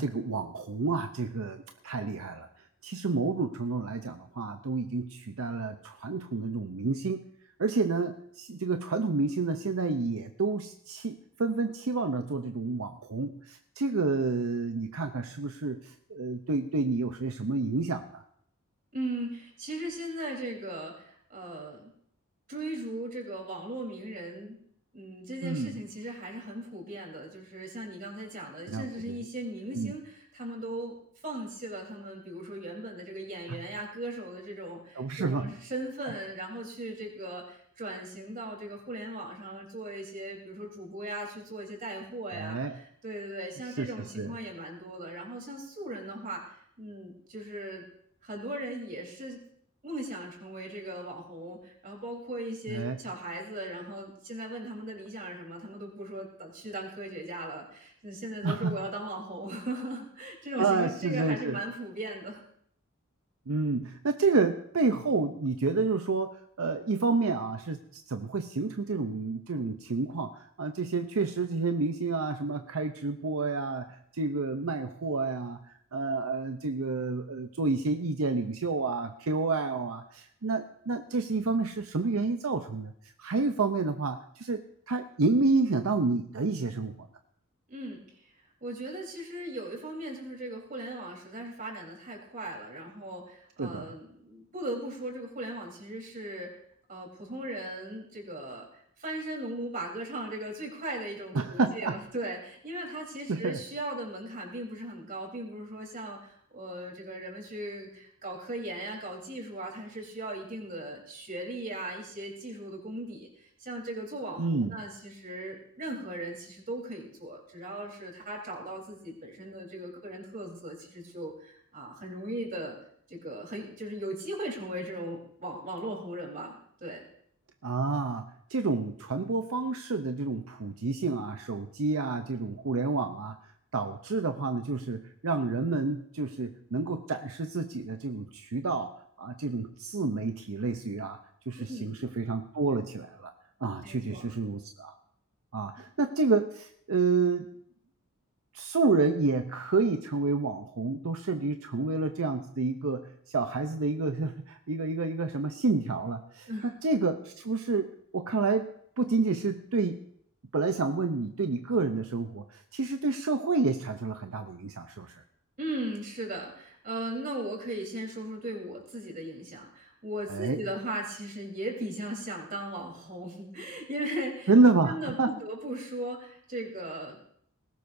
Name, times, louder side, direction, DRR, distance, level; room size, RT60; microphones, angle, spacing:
voice 1, 0.0-2.5 2.8-7.2 7.6-18.2 25.4-25.8 28.7-29.2 29.7-29.9 33.5-33.6 35.0-35.5 42.3-42.8 43.8-43.9 44.2-44.3 52.7-53.0 58.4-58.8 60.6-61.6 63.5-75.6 75.9-82.9 83.2-84.6 84.9-87.1 93.6-93.9 101.3-102.0 103.3-103.6 114.4-114.8 127.6-128.2 128.5-133.4 133.7-138.9 139.2-141.2 141.5-143.3 143.6-144.9 145.5-147.5 148.5-157.9 158.1-158.7 159.0-160.0 160.5-165.2 170.3-170.6 174.5-175.3, right 3 dB, 75° right, 7 dB, 0.7 m, -29 dB
voice 2, 18.9-21.9 22.5-24.6 24.9-30.9 31.2-47.8 48.2-49.4 49.8-62.4 87.7-88.0 88.6-96.5 96.9-122.7 123.1-127.0 141.6-141.9 143.8-144.2 156.5-156.7 165.6-174.6 174.9-177.2, right 1 dB, 40° right, -1 dB, 3.9 m, -38 dB
19.5 x 17.0 x 2.7 m, 0.66 s
head